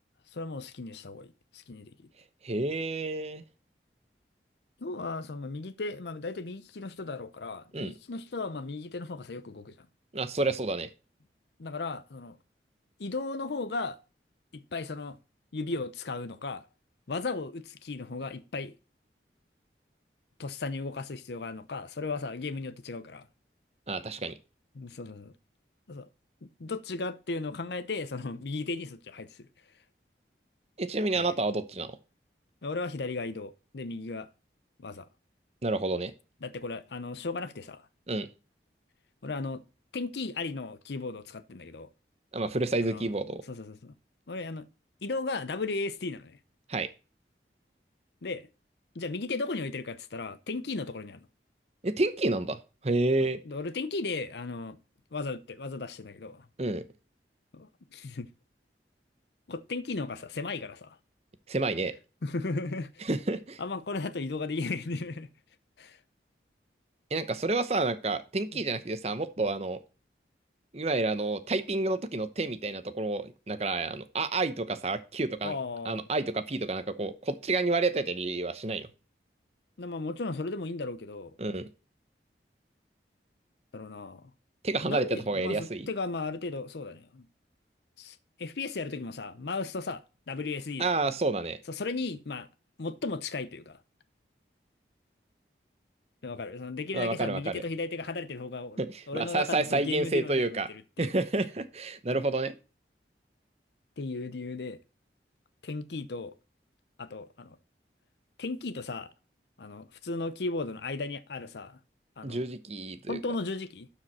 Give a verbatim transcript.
それはもう好きにした方がいい。好きにできる。へえ。要は、その右手、まあ大体右利きの人だろうから、うん。右利きの人はまあ右手の方がさ、よく動くじゃん。あ、そりゃそうだね。だから、その、移動の方がいっぱいその指を使うのか、技を打つキーの方がいっぱいとっさに動かす必要があるのか、それはさ、ゲームによって違うから。あ、確かに。そうそうそう。そうどっちがっていうのを考えて、その右手にそっちを配置する。え、ちなみにあなたはどっちなの？俺は左が移動で右が技。なるほどね。だってこれ、あの、しょうがなくてさ、うん。俺あの、点キーありのキーボードを使ってんだけど、あ、まあ、フルサイズキーボードを。そうそうそうそう。俺、あの、移動が ダブリューエーエスティー なのね。はい。で、じゃあ右手どこに置いてるかって言ったら、点キーのところにあるの。え、点キーなんだ。へえ。で俺、点キーで、あの、技打って、技出してんだけど、うん。こ点キーの方がさ、狭いからさ。狭いね。あんまこれだと移動ができないんで。え、なんかそれはさ、なんか、点キーじゃなくてさ、もっとあの、いわゆるあの、タイピングの時の手みたいなところ、だから、あの、あ、I とかさ、Q とか、あの、I とか P とかなんかこう、こっち側に割れてたりはしないの？まあもちろんそれでもいいんだろうけど、うん。だろうな。手が離れてた方がやりやすい。手がまあある程度、そうだね。エフピーエス やるときもさ、マウスとさ、ダブリューエスディー。ああ、そうだね。そそれに、まあ、最も近いというか。わかる。そのできるだけさ、右手と左手が離れてる方が、俺の再現性というか。なるほどね。っていう理由で、点キーと、あと、あの、点キーとさ、あの、普通のキーボードの間にあるさ、十字キーというか。本当の十字キー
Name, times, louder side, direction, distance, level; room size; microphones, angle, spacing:
voice 1, 0.3-1.9 4.8-9.7 11.6-12.4 13.0-14.0 14.5-15.2 15.5-16.7 17.1-18.7 20.4-23.3 24.7-25.3 25.9-26.1 26.4-29.5 31.1-31.3 32.6-34.3 34.8-35.1 36.4-37.8 39.2-39.6 39.9-41.9 42.9-43.1 43.5-43.9 44.3-44.7 45.0-46.4 48.2-48.5 48.9-51.3 53.2-54.8 55.1-56.5 57.5-58.3 59.5-61.0 62.2-62.9 63.6-65.3 65.8-66.0 68.5-68.6 75.4-76.0 79.8-81.4 83.7-84.3 84.8-87.3 88.0-91.1 91.7-92.5 92.8-93.8 96.2-98.8 99.1-101.1 102.1-102.2 104.0-104.8 105.6-106.3 107.0-107.6 108.4-109.1 109.6-111.8 112.2-112.5 113.1-113.9, left 3 dB, 70° left, 0.7 m, -36 dB
voice 2, 2.4-3.4 7.7-7.9 10.1-10.9 23.9-24.3 30.8-32.0 35.6-36.1 38.1-38.3 42.3-43.4 46.7-46.9 51.8-52.6 52.8-53.4 56.6-56.8 61.5-61.9 63.1-63.6 67.1-69.8 70.7-75.5 75.8-78.9 81.4-81.6 84.6-85.9 90.8-91.6 96.9-97.6 98.8-100.7 101.0-102.5 112.2-113.2, right 2 dB, 35° right, 0.8 m, -29 dB
12.5 x 4.9 x 4.2 m
head